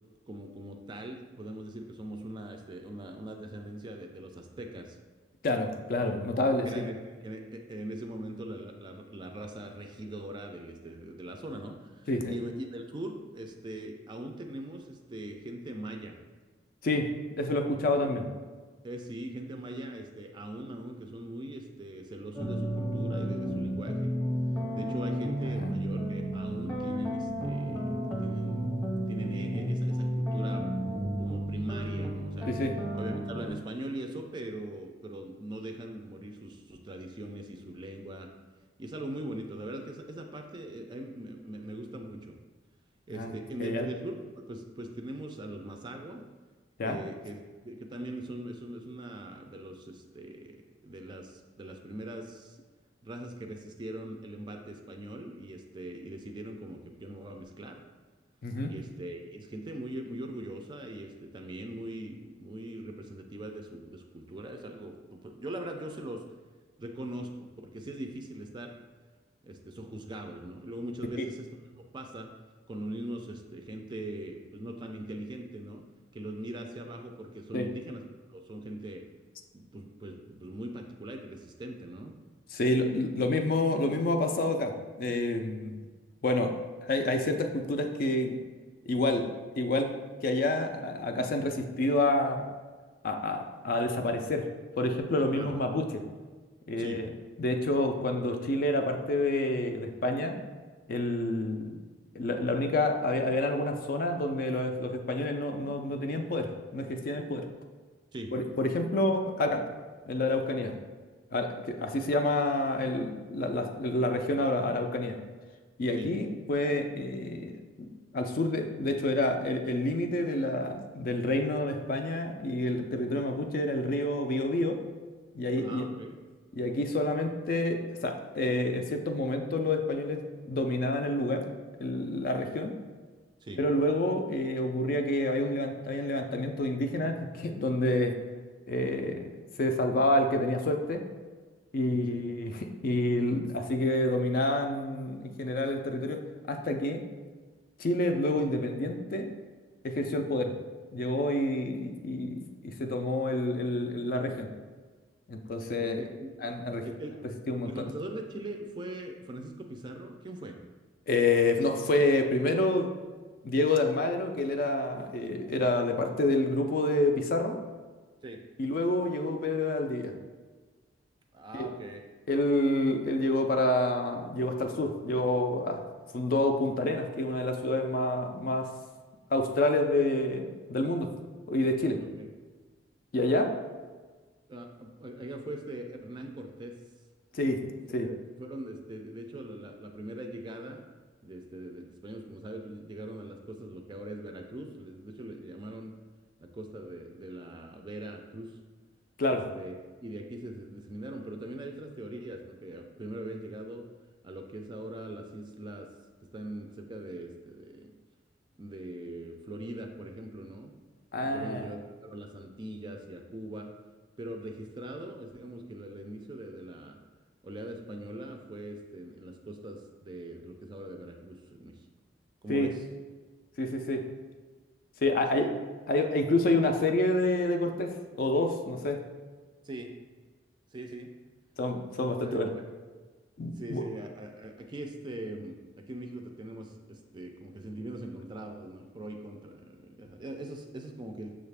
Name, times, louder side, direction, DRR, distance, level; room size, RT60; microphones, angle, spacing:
voice 1, 0.3-5.0 6.7-16.2 18.0-18.1 18.8-24.2 24.7-30.7 31.2-32.5 32.9-38.3 38.8-42.3 43.1-46.2 46.8-52.6 53.0-57.8 58.7-66.2 66.8-68.8 69.4-72.3 72.7-75.8 76.1-78.0 78.3-79.1 79.5-82.2 95.3-95.6 96.8-97.0 108.1-108.3 116.0-116.1 125.6-126.2 133.4-133.6 141.9-142.2 155.8-156.3 156.8-157.2 157.7-160.6 168.2-168.4 171.3-172.0 182.0-182.3 184.5-186.8 188.0-190.9 191.2-195.9 196.4-198.6 199.3-199.7 200.0-203.9 204.2-205.9 206.3-207.9 208.6-210.7 211.2-213.7 214.2-217.0 217.4-221.8 222.4-222.8 225.3-225.5 229.6-229.9 230.7-231.1 232.0-232.7 233.4-241.3, right 1 dB, 25° right, 4 dB, 0.4 m, -41 dB
voice 2, 5.4-6.8 12.1-12.4 16.8-18.3 25.4-25.7 32.5-32.7 43.1-43.3 43.6-43.9 46.8-47.0 58.4-58.7 71.2-71.3 77.5-77.7 82.5-85.8 86.2-86.5 86.8-88.4 88.9-89.3 89.6-92.5 93.0-94.5 94.8-96.0 96.7-97.1 97.4-100.4 100.9-101.8 102.1-107.5 108.3-109.6 110.1-110.7 111.3-115.2 115.8-124.8 125.3-125.9 126.5-131.5 131.8-132.8 133.6-138.2 138.7-139.3 139.6-141.0 141.7-147.1 147.8-149.3 149.8-150.5 150.9-154.5 155.3-156.0 156.4-156.9 157.2-157.8 161.1-162.9 163.4-167.6 168.6-170.1 171.5-171.7 172.3-175.8 176.1-178.7 179.3-181.1 181.5-182.0 183.1-183.6 187.3-187.6 187.9-188.1 199.2-199.5 211.1-211.7 222.5-222.7 223.6-224.1 225.0-225.5 225.9-229.0 231.6-232.5 233.4-233.8, left 1 dB, 50° left, 5 dB, 0.4 m, -28 dB
sound 1, 22.3-33.5, equal, 5° left, 0.8 m, -32 dB
6.2 x 2.4 x 3.3 m, 1.4 s
head